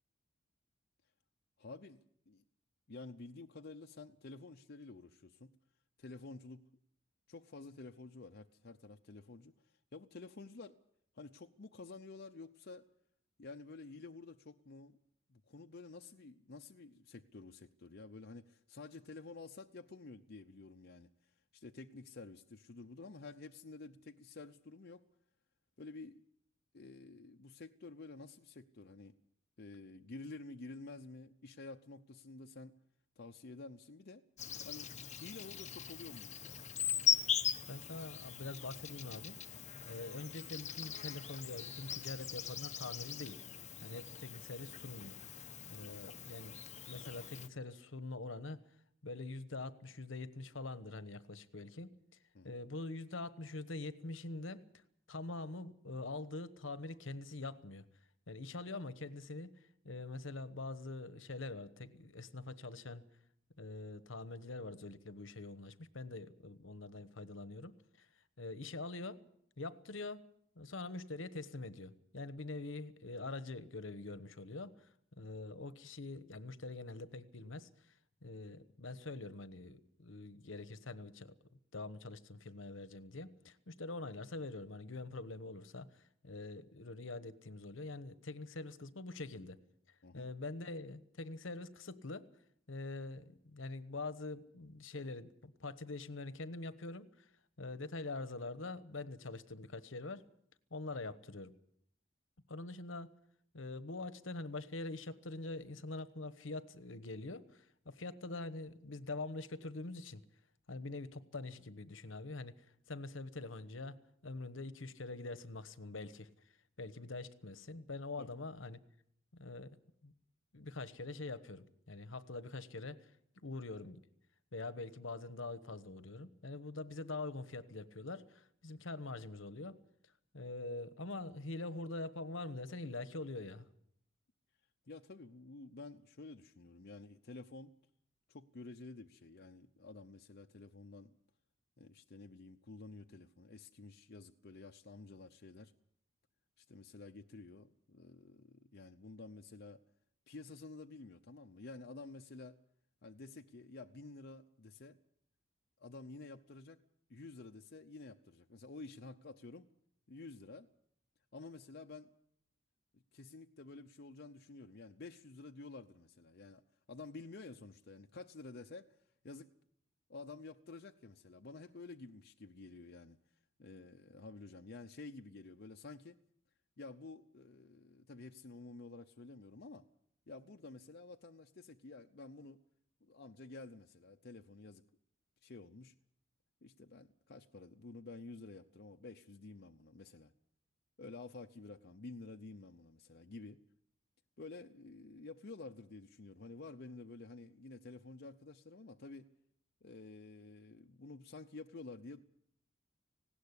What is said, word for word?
Habil, yani bildiğim kadarıyla sen telefon işleriyle uğraşıyorsun. Telefonculuk, çok fazla telefoncu var. Her, her taraf telefoncu. Ya bu telefoncular hani çok mu kazanıyorlar, yoksa yani böyle hile hurda çok mu? Bu konu böyle nasıl bir nasıl bir sektör bu sektör ya? Böyle hani sadece telefon alsat yapılmıyor diye biliyorum yani. İşte teknik servistir, şudur budur, ama her hepsinde de bir teknik servis durumu yok. Böyle bir e, bu sektör böyle nasıl bir sektör? Hani e, girilir mi, girilmez mi? İş hayatı noktasında sen tavsiye eder misin? Bir de hani hile orada çok oluyor mu yani? Ben sana biraz bahsedeyim abi. Ee, öncelikle bütün telefonda, bütün ticaret yapanlar tamirci değil. Yani hep teknik servis sunmuyor. Ee, yani mesela teknik servis sunma oranı böyle yüzde altmış, yüzde yetmiş falandır hani yaklaşık belki. Hı hı. Ee, bu yüzde altmış, yüzde yetmişin de tamamı e, aldığı tamiri kendisi yapmıyor. Yani iş alıyor ama kendisini e, mesela bazı şeyler var. Tek esnafa çalışan e, tamirciler var, özellikle bu işe yoğunlaşmış. Ben de e, onlardan faydalanıyorum. E, işe alıyor, yaptırıyor, sonra müşteriye teslim ediyor. Yani bir nevi e, aracı görevi görmüş oluyor. E, o kişiyi yani müşteri genelde pek bilmez. E, ben söylüyorum hani e, gerekirse hani ça- devamlı çalıştığım firmaya vereceğim diye. Müşteri onaylarsa veriyorum. Hani güven problemi olursa e, ürünü iade ettiğimiz oluyor. Yani teknik servis kısmı bu şekilde. Hı hı. E, bende teknik servis kısıtlı. E, yani bazı şeyleri, parça değişimlerini kendim yapıyorum. E, detaylı arızalarda ben de çalıştığım birkaç yer var. Onlara yaptırıyorum. Onun dışında e, bu açıdan hani başka yere iş yaptırınca insanların aklına fiyat e, geliyor. Ya fiyatta da hani biz devamlı iş götürdüğümüz için hani bir nevi toptan iş gibi düşün abi. Hani sen mesela bir telefoncuya ömründe iki üç kere gidersin maksimum belki. Belki bir daha hiç gitmezsin. Ben o Tabii. adama hani e, birkaç kere şey yapıyorum. Yani haftada birkaç kere uğruyorum. Veya belki bazen daha fazla uğruyorum. Yani bu da bize daha uygun fiyatlı yapıyorlar. Bizim kâr marjımız oluyor. Ee, ama hile hurda yapan var mı dersen illaki oluyor ya. Ya tabii bu, bu- ben şöyle düşünüyorum. Yani telefon çok göreceli de bir şey. Yani adam mesela telefondan e, işte ne bileyim kullanıyor telefonu. Eskimiş, yazık, böyle yaşlı amcalar şeyler. İşte mesela getiriyor. Ee, yani bundan mesela piyasasını da bilmiyor, tamam mı? Yani adam mesela hani dese ki ya bin lira dese, adam yine yaptıracak. yüz lira dese yine yaptıracak. Mesela o işin hakkı, atıyorum, yüz lira. Ama mesela ben kesinlikle böyle bir şey olacağını düşünüyorum. Yani beş yüz lira diyorlardır mesela. Yani adam bilmiyor ya sonuçta. Yani kaç lira dese yazık, o adam yaptıracak ya mesela. Bana hep öyle gibiymiş gibi geliyor yani. Ee, Habil hocam. Yani şey gibi geliyor böyle sanki, ya bu e, tabii hepsini umumi olarak söylemiyorum ama ya burada mesela vatandaş dese ki ya ben bunu, amca geldi mesela, telefonu yazık şey olmuş. İşte ben kaç para, bunu ben yüz lira yaptırım ama beş yüz diyeyim ben buna mesela. Öyle afaki bir rakam, bin lira diyeyim ben buna mesela gibi. Böyle e, yapıyorlardır diye düşünüyorum. Hani var benim de böyle hani yine telefoncu arkadaşlarım, ama tabii e, bunu sanki yapıyorlar diye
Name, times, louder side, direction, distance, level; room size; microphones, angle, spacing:
voice 1, 1.6-2.4 2.9-5.5 6.0-6.7 7.3-10.8 11.1-12.9 13.4-15.0 15.3-25.0 25.8-26.2 26.7-29.2 29.6-32.7 33.2-34.2 34.6-36.7 52.3-52.6 90.0-90.3 118.2-118.3 134.9-137.7 138.3-141.2 141.8-145.7 146.6-149.8 150.3-152.6 153.0-155.0 155.8-156.8 157.1-159.7 160.1-160.7 161.3-162.1 162.9-169.5 170.1-173.2 173.6-176.2 176.8-179.9 180.3-182.6 183.0-184.8 185.4-185.9 186.6-190.3 191.0-193.6 194.4-199.3 199.8-202.2, left 3 dB, 55° left, 0.7 m, -51 dB
Insect, 34.4-47.5, left 9 dB, 35° left, 1.0 m, -40 dB
voice 2, 37.7-43.4 43.8-45.2 45.7-46.6 46.9-48.6 49.0-51.9 52.4-54.6 55.1-57.8 58.3-63.0 63.6-68.1 68.4-69.2 69.6-70.3 70.6-74.9 75.2-77.9 78.2-81.3 81.7-89.6 90.1-92.3 92.7-97.3 97.6-100.2 100.7-101.5 102.5-103.1 103.5-110.2 110.7-114.0 114.2-116.3 116.8-118.8 119.3-119.8 120.0-120.1 120.5-123.1 123.4-124.0 124.5-129.8 130.3-133.7, left 2 dB, 75° left, 1.1 m, -44 dB
19.0 x 17.0 x 8.3 m
head